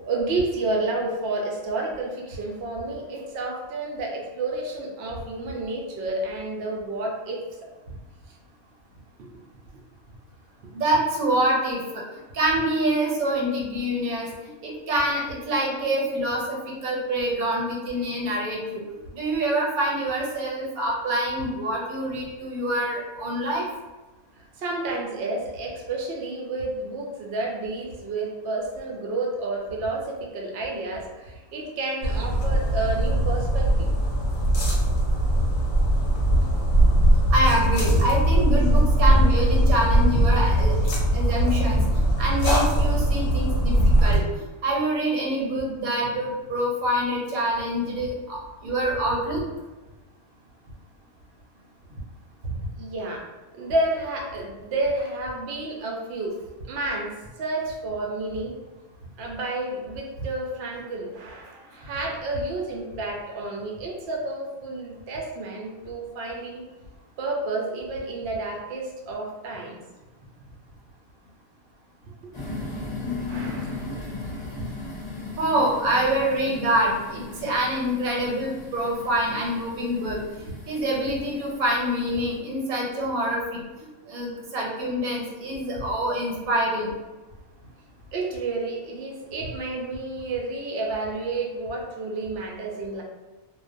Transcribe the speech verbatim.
uh, gives your love for historical fiction. For me, it's often the exploration of human nature and the what ifs. That's what if can be a so indigenous. It can it's like a philosophical playground within a narrative. Do you ever find yourself applying what you read to your own life? Sometimes, yes, especially with books that deals with personal growth or philosophical ideas, it can offer a new perspective. I agree. I think good books can really challenge your uh, assumptions and make you see things difficult. Have you read any book that profoundly challenged your outlook? Yeah, there ha- there have been a few. Man's Search for Meaning uh, by Viktor Frankl had a huge impact on me. It's a powerful testament to finding purpose even in the darkest of times. Oh, I will read that. It's an incredible, profound, and moving book. His ability to find meaning in such a horrific uh, circumstance is awe-inspiring. It really is. It made me re-evaluate what truly matters in life.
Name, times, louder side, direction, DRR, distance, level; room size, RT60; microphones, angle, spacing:
voice 1, 0.0-7.4 9.2-9.4 24.6-33.9 52.8-53.3 53.5-56.4 56.7-58.6 59.2-66.6 67.2-69.8 73.3-73.9 88.1-93.0, right 2 dB, 65° right, 0 dB, 0.6 m, -30 dB
voice 2, 10.7-12.0 12.3-14.3 14.6-18.8 19.1-23.6 37.3-40.7 41.1-41.8 42.2-44.2 44.6-49.4 73.0-73.8 75.4-80.2 80.7-83.6 84.1-86.9, right 1 dB, 85° right, -2 dB, 1.1 m, -26 dB
sound 1, 32.0-44.2, right 1 dB, 70° left, 0.9 m, -20 dB
sound 2, 72.3-82.4, left 2 dB, 35° left, 0.7 m, -38 dB
2.3 x 2.1 x 2.5 m, 1.2 s
omnidirectional pair, 1.5 m